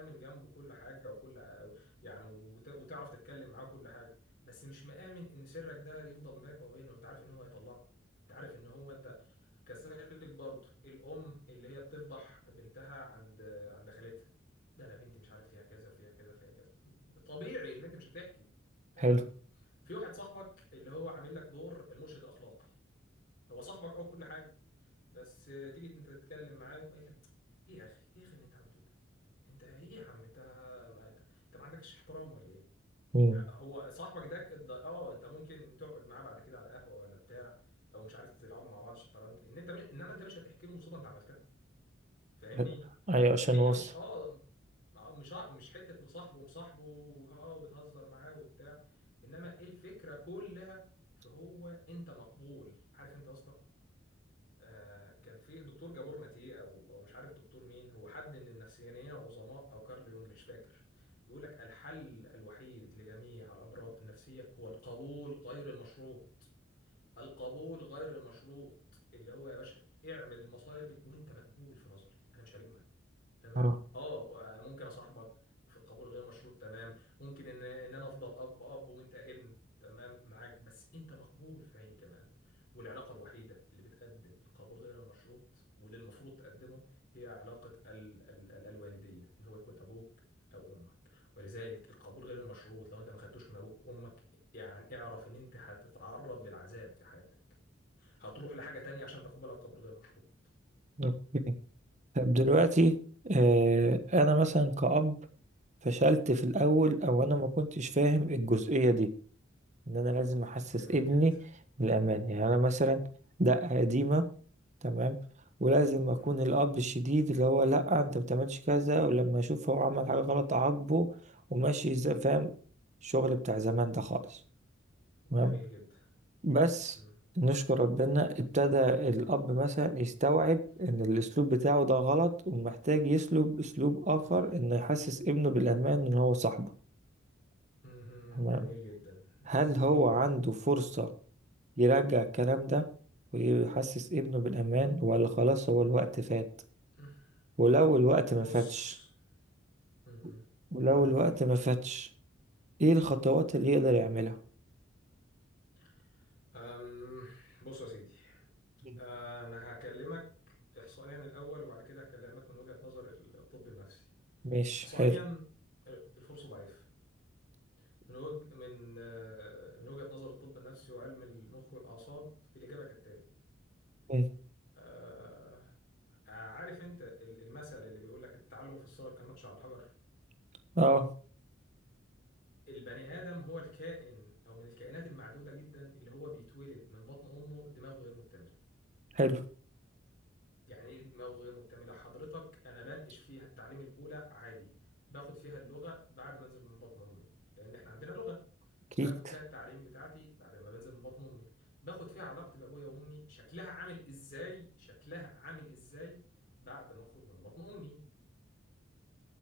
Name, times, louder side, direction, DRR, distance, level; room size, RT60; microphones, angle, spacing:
voice 1, 0.0-4.1 4.4-7.8 8.3-9.4 9.7-14.3 14.8-16.7 17.0-18.5 18.9-19.3 19.9-22.7 23.5-24.5 25.1-27.2 27.7-28.7 29.5-32.6 33.3-37.6 37.9-41.4 42.4-42.9 43.4-44.4 44.9-48.8 49.2-50.8 51.2-53.6 54.6-66.2 67.2-68.7 69.1-72.8 73.4-75.3 75.7-79.5 79.8-85.4 85.8-86.8 87.1-90.1 90.5-94.1 94.5-97.3 98.0-100.2 110.8-111.2 112.4-112.6 116.2-116.4 122.1-122.3 125.2-126.1 127.0-127.1 134.1-134.4 137.8-140.2 147.0-147.4 148.4-149.1 150.1-150.4 150.9-151.1 155.8-156.2 156.5-158.5 159.0-160.3 160.7-164.1 164.7-165.5 165.8-166.8 168.1-173.2 174.7-175.7 176.2-179.9 182.7-188.5 190.7-194.7 195.1-197.3 197.6-198.4 199.0-201.5 201.8-206.2 206.6-208.0, left 1 dB, 45° left, -3 dB, 5.3 m, -48 dB
voice 2, 43.1-43.8 73.5-73.8 101.0-101.1 101.5-101.6 102.1-103.0 103.2-105.2 105.8-109.1 109.9-111.3 111.8-113.0 113.4-114.3 114.8-115.2 115.6-121.1 121.5-122.5 123.0-124.4 125.3-125.5 126.4-127.0 127.4-136.7 138.3-138.6 139.5-141.1 141.8-142.8 143.3-146.4 147.6-148.6 150.7-152.1 152.8-154.4 164.4-165.1 174.1-174.3 180.8-181.1 189.1-189.4 199.0-199.1, right 1 dB, 40° right, 10 dB, 1.3 m, -27 dB
15.0 x 8.2 x 5.0 m, 0.41 s
head